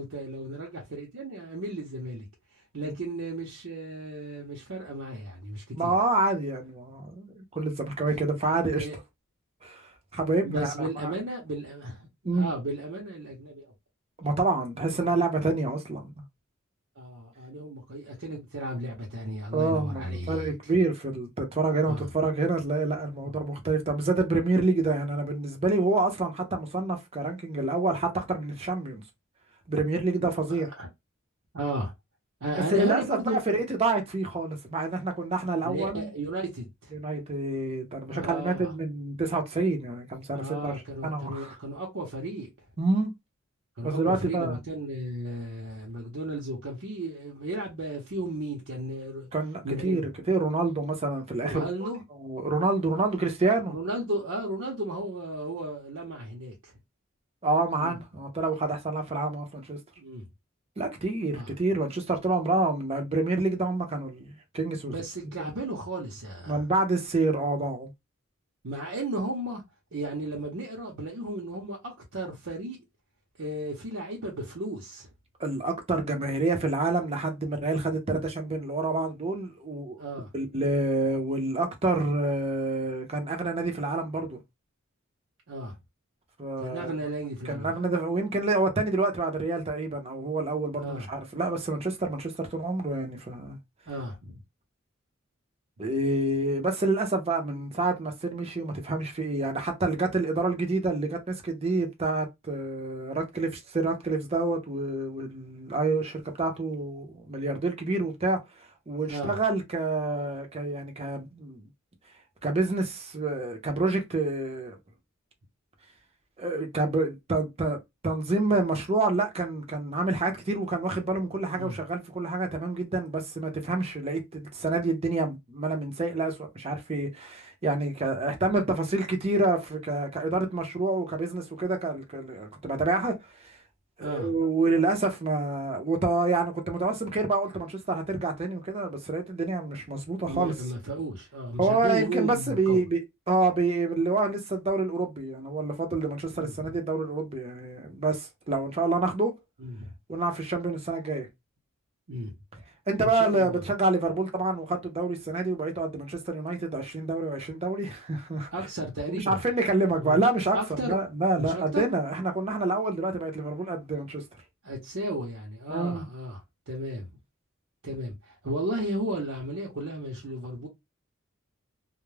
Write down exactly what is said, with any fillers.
لو نرجع فرقتين اميل للزمالك، لكن مش مش فارقه معايا يعني، مش ما كتير. هو عادي يعني، ما هو كل الزملكاويه كده فعادي قشطه، إيه، حبايبنا بس يعني ما بالامانه بالامانه اه مم. بالامانه الاجنبي افضل. ما طبعا تحس انها لعبه تانية اصلا. اه عليهم مقاي اكنك بتلعب لعبه تانية، الله ينور اه فرق عليك. كبير في ال- تتفرج هنا اه وتتفرج هنا، تلاقي لا الموضوع مختلف. طب بالذات البريمير ليج ده يعني، انا بالنسبه لي وهو اصلا حتى مصنف كرانكينج الاول حتى اكتر من الشامبيونز. البريمير ليج ده فظيع. اه, آه. آه. بس انا انا للاسف بقى برضو فرقتي ضاعت فيه خالص، مع ان احنا كنا احنا اللي الاول. هي يونايتد. يونايتد. انا بشجع اليونايتد اه من تسعة وتسعين، يعني كام سنه، اه ستة وعشرين كانوا سنه. كانوا كانوا اقوى فريق. امم بس كانوا اقوى دلوقتي فريق لما بقى كان آه، ماكدونالدز، وكان في بيلعب فيهم مين كان كان من كتير كتير رونالدو مثلا في الاخر. رونالدو. رونالدو رونالدو كريستيانو. رونالدو اه رونالدو ما هو هو لمع هناك. اه معانا، امم هو طلع وخد احسن لاعب في العالم هو في مانشستر. امم لا كتير اه كتير، مانشستر طول عمرها من البريمير ليج ده، هم كانوا الكينجز بس والسكسيس. اتكعبلوا خالص من يا بعد السير اه ضاعوا. مع ان هم يعني لما بنقرا بنلاقيهم ان هم اكتر فريق آه، فيه لعيبه بفلوس. الاكتر جماهيريه في العالم لحد ما الريال خد الثلاثه شامبيون اللي ورا بعض دول و... اه وال... والاكتر آه، كان اغنى نادي في العالم برضو. اه ف كان اغنى نادي في كان العالم. اغنى ده، ويمكن لا هو التاني دلوقتي بعد الريال تقريبا، او هو الاول برضو مش اه عارف. لا بس مانشستر مانشستر طول عمره يعني. ف اه إيه، بس للاسف بقى من ساعه ما السير مشي وما تفهمش في ايه يعني. حتى اللي جت الاداره الجديده اللي جت مسكت دي بتاعت آه، راتكليف، سير راتكليف دوت، والشركه بتاعته ملياردير كبير وبتاع، اه واشتغل ك... ك يعني ك كبزنس، آه، كبروجكت، آه، آه، كب... ت... ت... تنظيم مشروع. لا كان كان عامل حاجات كتير، وكان واخد باله من كل حاجه مم. وشغال في كل حاجه تمام جدا. بس ما تفهمش لقيت السنه دي الدنيا مالها من سيء لأسوأ، مش عارف ايه يعني. ك... اهتم بتفاصيل كتيره في ك... كاداره مشروع وكبزنس وكده، ك... ك... كنت بتابعها. آه، اه وللاسف ما وط... يعني كنت متوسم خير بقى، قلت مانشستر هترجع تاني وكده، بس لقيت الدنيا مش مظبوطه ما ما خالص. فاقوش، اه مش هو عاملين يمكن بس هجوم بي, قوي. بي اه بي اللي هو لسه الدوري الاوروبي يعني، هو اللي فاضل لمانشستر السنه دي الدوري الاوروبي يعني. بس لو ان شاء الله ناخده مم. ونلعب في الشامبيون السنه الجايه. مم. انت ان بقى شاء اللي الله. بتشجع ليفربول طبعا، وخدتوا الدوري السنه دي وبقيتوا قد مانشستر يونايتد عشرين دوري و20 دوري. اكثر مش تقريبا. عارفين نكلمك بقى. لا مم. مش اكثر، اكتر. لا لا لا، مش اكتر. قدنا احنا، كنا احنا الاول، دلوقتي بقت ليفربول قد مانشستر. هتساوي يعني، اه اه اه تمام. تمام. والله هو العمليه كلها مش ليفربول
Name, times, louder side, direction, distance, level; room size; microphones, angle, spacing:
voice 1, 0.0-2.3 2.5-6.0 8.1-8.2 8.8-9.0 10.4-12.1 12.3-13.7 14.9-15.2 17.0-20.8 21.9-22.1 23.2-23.4 30.2-30.3 30.8-30.9 31.5-31.9 32.4-33.6 35.6-36.9 38.1-38.7 40.3-42.5 43.8-49.3 49.6-50.1 51.4-52.0 53.7-56.7 57.8-58.0 60.0-60.2 61.3-61.5 64.8-66.6 68.6-69.6 69.9-72.8 73.4-75.1 80.0-80.3 85.5-85.8 86.6-87.9 90.8-91.1 93.9-94.4 109.1-109.4 121.5-121.8 134.0-134.3 140.3-142.8 146.3-146.7 149.6-149.9 152.1-152.3 153.0-153.6 158.5-159.4 160.0-160.2 160.5-161.0 161.4-161.9 164.6-167.1 167.8-170.7, right 1 dB, 75° right, 0.8 m, -34 dB
voice 2, 5.7-8.9 9.6-11.1 12.2-12.5 14.2-16.2 19.5-29.0 29.7-30.7 32.7-36.1 36.9-40.7 41.0-41.6 42.8-43.1 43.8-44.6 49.3-51.6 52.2-53.7 57.4-59.8 60.8-64.9 65.4-65.5 66.5-67.9 75.4-80.0 80.3-84.4 86.4-86.9 87.5-93.6 95.8-108.4 108.9-111.7 112.4-114.8 116.4-117.8 118.0-133.2 133.4-133.6 134.0-140.5 141.6-143.0 143.3-149.4 150.1-151.3 152.9-158.5 159.1-164.2 165.7-166.0, right 3 dB, 30° right, 0.6 m, -28 dB
2.3 x 2.1 x 3.1 m
head